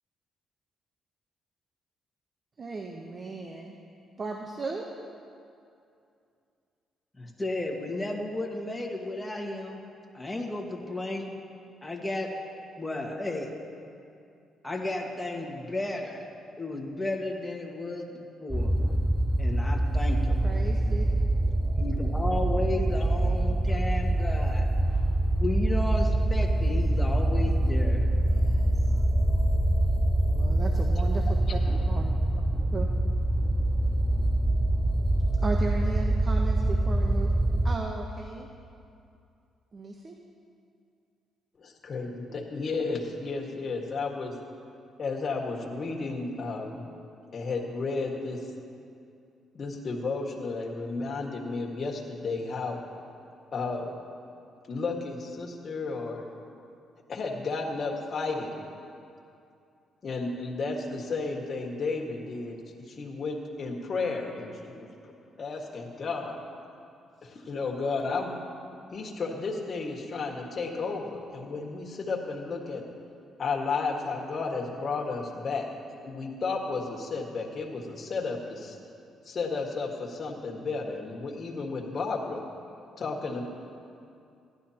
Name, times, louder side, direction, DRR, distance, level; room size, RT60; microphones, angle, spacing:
voice 1, 2.6-3.7 4.2-4.9 20.4-21.1 28.2-28.7 30.3-32.1 32.7-32.9 35.4-37.3 37.6-38.5 39.7-40.2, right 3 dB, 40° right, 1 dB, 0.8 m, -36 dB
voice 2, 7.2-9.8 10.1-11.3 11.8-12.3 12.8-13.5 14.6-16.2 16.6-18.7 19.4-20.4 21.8-24.9 25.4-28.0, left 2 dB, 10° left, 0 dB, 1.5 m, -33 dB
sound 1, 18.5-37.8, right 1 dB, 5° right, 0.4 m, -25 dB
voice 3, 41.6-44.3 45.0-46.9 47.3-48.4 49.5-52.8 53.5-53.9 54.7-56.2 57.1-58.6 60.0-64.9 65.4-66.4 67.2-68.4 68.9-72.8 73.4-75.7 76.0-78.8 79.2-82.4 83.0-83.4, left 4 dB, 45° left, 0 dB, 1.6 m, -33 dB
16.0 x 11.5 x 2.9 m, 2.5 s
cardioid pair, 90°, 0 cm